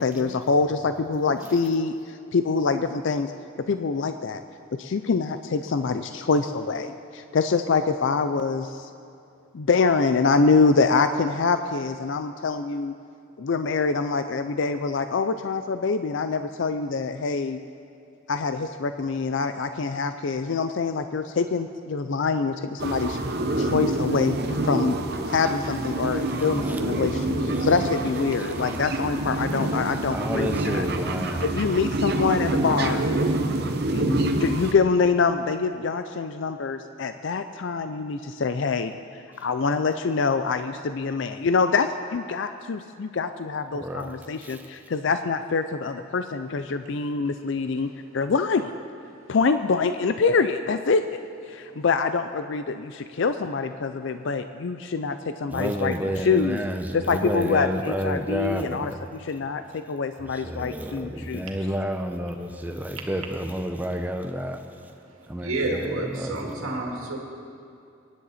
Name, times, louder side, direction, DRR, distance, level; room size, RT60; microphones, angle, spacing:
voice 1, 0.0-3.3 3.7-4.4 4.8-8.9 9.5-12.9 13.4-17.6 18.3-23.2 23.6-25.0 25.2-30.8 31.4-33.1 33.9-47.9 48.1-48.7 49.3-51.2 51.5-56.6 56.9-61.5, left 4 dB, 60° left, 9 dB, 0.4 m, -25 dB
sound 1, 22.8-34.7, right 2 dB, 50° right, 0.8 m, -27 dB
voice 2, 26.2-27.7 28.4-28.6 30.1-31.5 43.7-44.6 55.5-59.0 60.3-64.6 65.3-66.7, equal, 10° right, 5 dB, 0.7 m, -31 dB
voice 3, 47.3-48.2 49.1-49.4 51.5-51.8 59.7-59.8 60.8-61.6 62.5-63.1 64.9-67.2, right 2 dB, 85° right, 0 dB, 2.3 m, -34 dB
23.0 x 10.5 x 4.2 m, 2.6 s
head